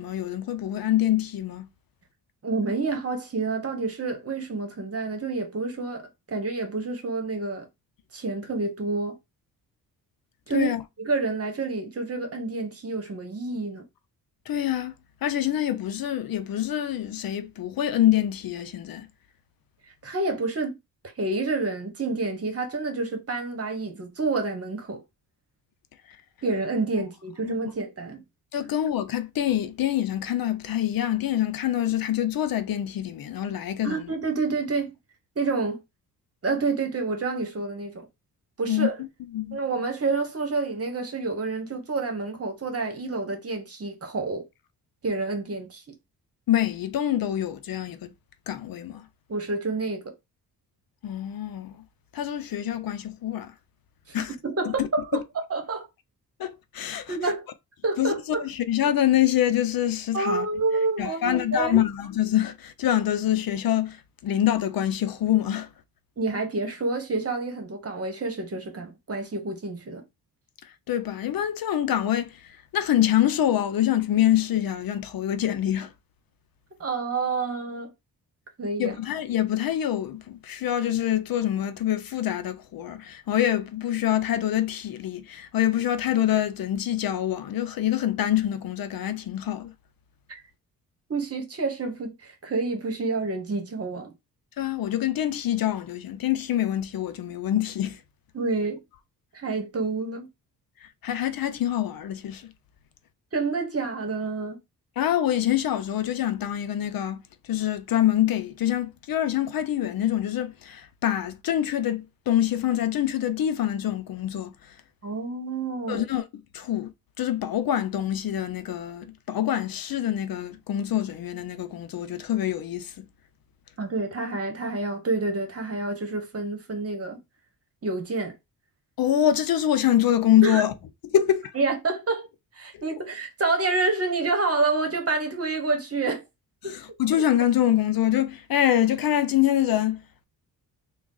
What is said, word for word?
吗？有人会不会按电梯吗？我们也好奇了，到底是为什么存在的？就也不是说，感觉也不是说那个钱特别多，就你对呀，一个人来这里，就这个摁电梯有什么意义呢？对呀，而且现在也不是也不是谁不会摁电梯啊，现在。他也不是陪着人进电梯，他真的就是搬了把椅子坐在门口给人摁电梯，就这么简单。这跟我看电影电影上看到还不太一样，电影上看到的是他就坐在电梯里面，然后来一个啊，人，对对对对对，那种，呃，对对对，我知道你说的那种，不嗯，是，那我们学生宿舍里那个是有个人就坐在门口，坐在一楼的电梯口，给人摁电梯，每一栋都有这样一个岗位吗？不是就那个，哦，他是学校关系户啊，不是说学校的那些就是食堂舀哦，饭的大妈，你还就是基本上都是学校领导的关系户嘛。你还别说，学校里很多岗位确实就是干关系户进去的。对吧？一般这种岗位那很抢手啊，我都想去面试一下了，想投一个简历了。哦，可以啊，也不太也不太有不需要就是做什么特别复杂的活儿，然后也不不需要太多的体力，然后也不需要太多的人际交往，就很一个很单纯的工作，感觉还挺好的。不需，确实不可以，不需要人际交往。对啊，我就跟电梯交往就行，电梯没问题，我就没问题，对，太逗了，还还还挺好玩儿的其实。真的假的？啊，我以前小时候就想当一个那个，就是专门给，就像有点像快递员那种，就是把正确的东西放在正确的地方的这种工作，就是哦，那种储，就是保管东西的那个保管室的那个工作人员的那个工作，我觉得特别有意思。啊，对，他还他还要，对对对，他还要就是分分那个邮件。哦，这就是我想做的工作。哎呀，你早点认识你就好了，我就把你推过去。我就想干这种工作，就哎，就看看今天的人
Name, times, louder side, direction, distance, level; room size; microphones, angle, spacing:
voice 1, 0.0-1.7 10.5-10.8 14.5-19.1 27.4-27.5 28.5-34.1 38.7-38.9 39.3-39.6 46.5-48.1 48.5-49.1 51.0-51.8 52.1-53.5 54.1-54.3 54.8-54.9 56.4-57.2 58.0-60.5 61.0-65.7 70.9-75.9 78.8-89.7 94.6-98.0 101.0-102.5 105.0-107.2 107.5-114.5 115.9-116.2 116.5-123.0 129.0-130.7 131.1-131.4 136.6-140.3, left 11 dB, 60° left, 0.6 m, -25 dB
voice 2, 2.4-7.7 8.1-9.2 10.5-13.8 20.0-20.8 21.2-25.0 26.4-28.2 33.8-34.9 35.3-35.8 36.4-38.1 38.6-39.0 39.5-44.4 45.0-45.8 49.3-50.1 54.1-55.9 57.1-57.5 57.8-58.4 60.1-61.8 66.2-70.0 76.8-77.9 78.6-78.9 90.3-90.4 91.1-94.1 98.3-98.8 99.3-100.3 103.3-104.6 115.0-116.1 123.8-127.2 127.8-128.3 130.4-130.6 131.5-132.3 132.5-136.2 136.6-136.8, right 3 dB, 35° right, 1.2 m, -28 dB
3.5 x 2.3 x 3.8 m
cardioid pair, 75°, 39 cm